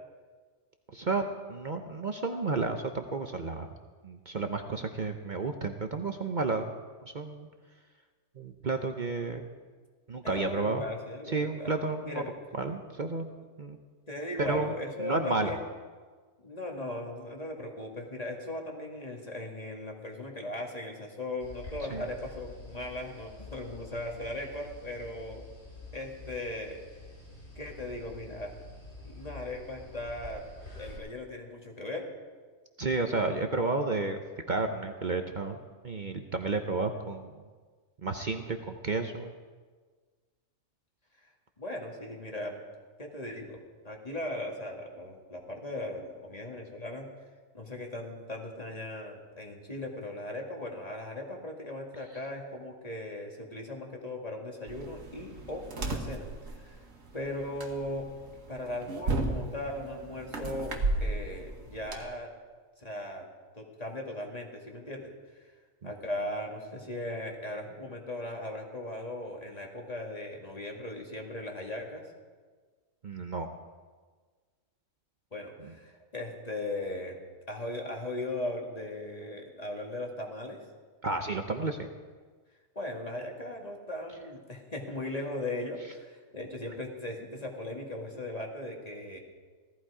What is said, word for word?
O sea, no, no son malas, o sea, tampoco son las, son las más cosas que me gusten, pero tampoco son malas. Son un plato que nunca había Está bien, me probado. parece Sí, un correcto. plato Mira, normal, o sea, mm, te digo algo, pero eso no es va malo. también. No, no, no, no te preocupes. Mira, eso va también en, el, sa- en el- la persona que lo hace, en el sazón. No todas Sí, las arepas son malas, no todo el mundo sabe hacer arepas, pero este, ¿qué te digo? Mira, una arepa está, el relleno tiene mucho que ver. sí, o sea, he probado de, de carne que le he echado y también le he probado con más simple, con queso. Bueno, sí, mira, ¿qué te digo? Aquí la, la, o sea, la, la- la parte de la, de la comida venezolana, no sé qué tan, tanto están allá en Chile, pero las arepas, bueno, a las arepas prácticamente acá es como que se utilizan más que todo para un desayuno y o una cena. Pero para el almuerzo como tal, un almuerzo eh, ya, o sea, to- cambia totalmente, ¿sí me entiendes? Acá no sé si eh, en algún momento habrás, habrás probado en la época de noviembre o diciembre las hallacas. No. Bueno, este, ¿has oído, has oído hab- de, hablar de los tamales? Ah, sí, los tamales sí. Bueno, las hallacas no están muy lejos de ello. De hecho, siempre se siente esa polémica o ese debate de que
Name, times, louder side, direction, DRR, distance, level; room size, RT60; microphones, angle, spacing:
voice 1, 0.9-3.7 4.0-6.7 7.0-7.5 8.4-9.5 10.1-10.8 11.3-12.2 12.6-13.3 13.6-13.8 14.4-14.7 15.0-15.6 21.9-22.1 32.8-34.2 34.5-37.3 38.0-39.3 65.8-65.9 73.0-73.5 81.0-81.9, right 3 dB, 40° right, 5 dB, 0.8 m, -31 dB
voice 2, 10.2-11.7 12.0-12.3 14.1-15.6 16.4-25.4 25.9-26.8 27.6-28.5 29.0-30.4 30.7-32.1 41.2-41.3 41.6-42.6 43.0-43.6 43.8-47.1 47.5-56.8 57.1-58.1 58.5-60.7 61.0-62.3 62.8-63.3 63.5-65.4 65.8-72.0 75.3-80.6 82.8-89.2, left 1 dB, 30° left, 0 dB, 2.2 m, -38 dB
sound 1, 21.4-31.0, left 2 dB, 55° left, 5.6 m, -48 dB
sound 2, 54.7-62.0, right 2 dB, 70° right, 2.0 m, -35 dB
17.0 x 14.5 x 4.9 m, 1.5 s
omnidirectional pair, 1.4 m